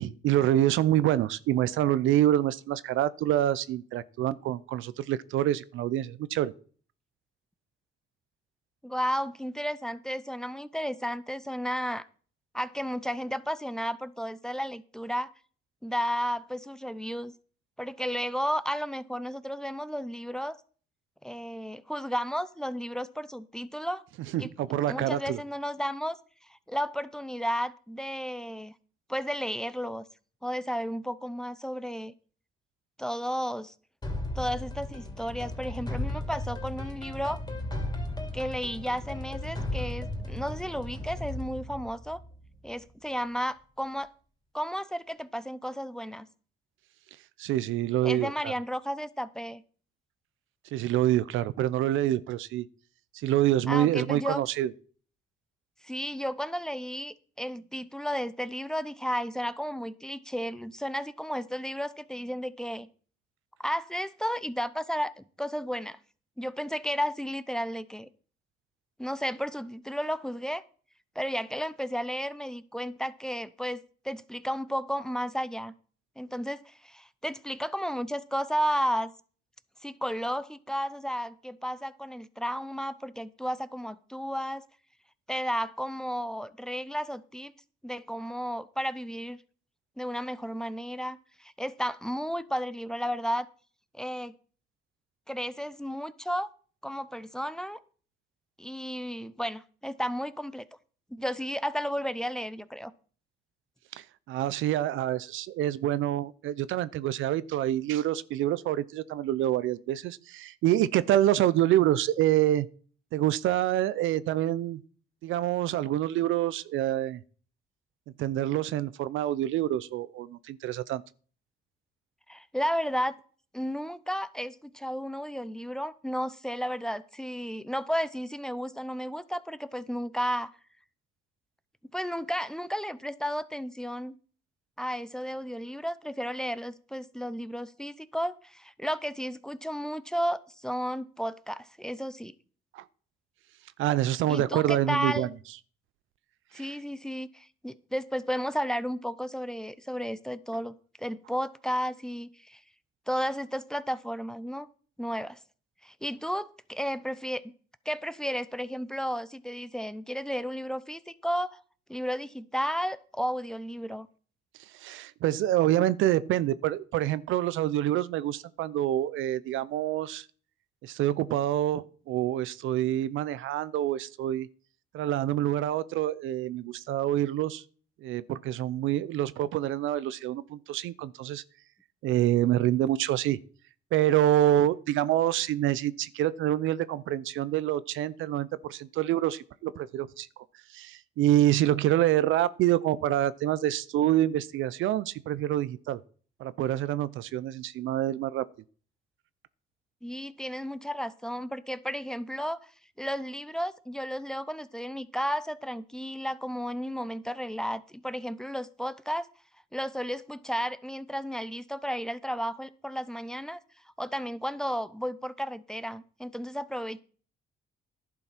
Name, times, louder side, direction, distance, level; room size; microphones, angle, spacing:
voice 1, 0.0-6.5 24.3-25.4 47.4-48.5 50.7-52.7 53.1-54.7 104.0-112.7 113.1-114.8 115.2-117.2 118.2-121.0 142.7-142.8 143.8-145.3 146.6-146.7 164.8-170.3 170.8-174.5 174.9-177.6 178.0-181.4 182.0-183.4 183.9-190.3 190.7-196.0 196.4-198.5, right 13 dB, 80° right, 0.6 m, -26 dB
voice 2, 8.8-12.1 12.5-15.3 15.8-17.3 17.8-20.6 21.2-24.0 24.4-24.5 24.9-26.2 26.5-28.7 29.1-30.1 30.4-32.1 33.0-33.7 34.4-37.4 38.3-42.2 42.6-44.1 44.5-46.3 48.0-49.6 53.7-54.4 55.8-62.9 63.6-66.0 66.4-68.1 69.0-70.6 71.1-75.7 76.2-79.1 79.8-84.7 85.3-87.5 87.8-89.4 90.0-93.5 93.9-94.3 95.3-96.5 96.8-97.8 98.6-100.6 101.1-102.9 122.3-123.1 123.5-130.5 131.9-134.2 134.8-142.3 144.3-145.3 146.5-152.6 153.1-154.7 155.0-155.4 155.8-157.4 157.9-161.6 161.9-164.1 200.0-202.7 203.0-209.3 209.7-213.6 214.0-217.0, equal, 5° left, 0.7 m, -33 dB
sound 1, 34.0-42.9, left 1 dB, 20° left, 3.1 m, -36 dB
11.0 x 6.9 x 5.8 m
cardioid pair, 90°, 20 cm